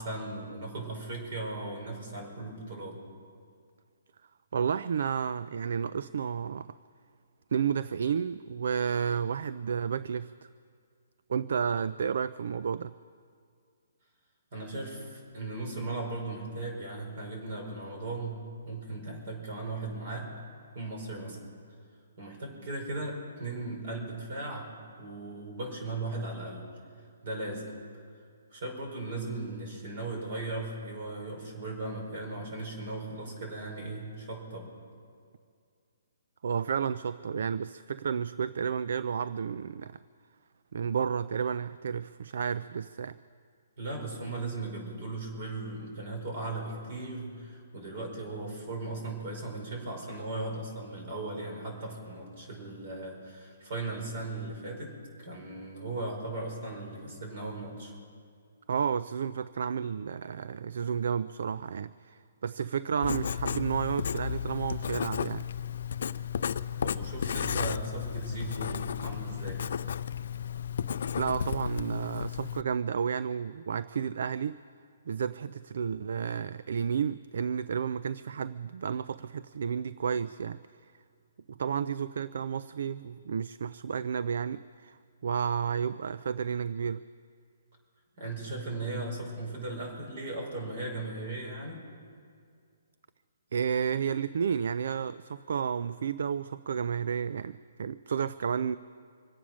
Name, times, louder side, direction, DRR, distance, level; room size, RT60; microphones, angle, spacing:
voice 1, 0.0-3.0 14.5-20.4 20.7-21.4 22.2-24.7 25.0-26.7 27.2-27.7 28.5-34.8 43.8-57.9 66.8-69.6 88.2-91.9, right 2 dB, 45° right, 1 dB, 5.2 m, -37 dB
voice 2, 4.5-6.8 7.5-10.3 11.3-12.9 36.4-40.0 40.7-43.2 58.7-65.4 71.2-74.6 75.1-80.6 81.5-87.0 93.5-98.8, right 7 dB, 60° right, 16 dB, 0.4 m, -31 dB
Writing, 63.0-72.6, left 8 dB, 60° left, 0.4 m, -33 dB
25.5 x 8.7 x 6.2 m, 2.2 s
hypercardioid pair, 170°, 0 cm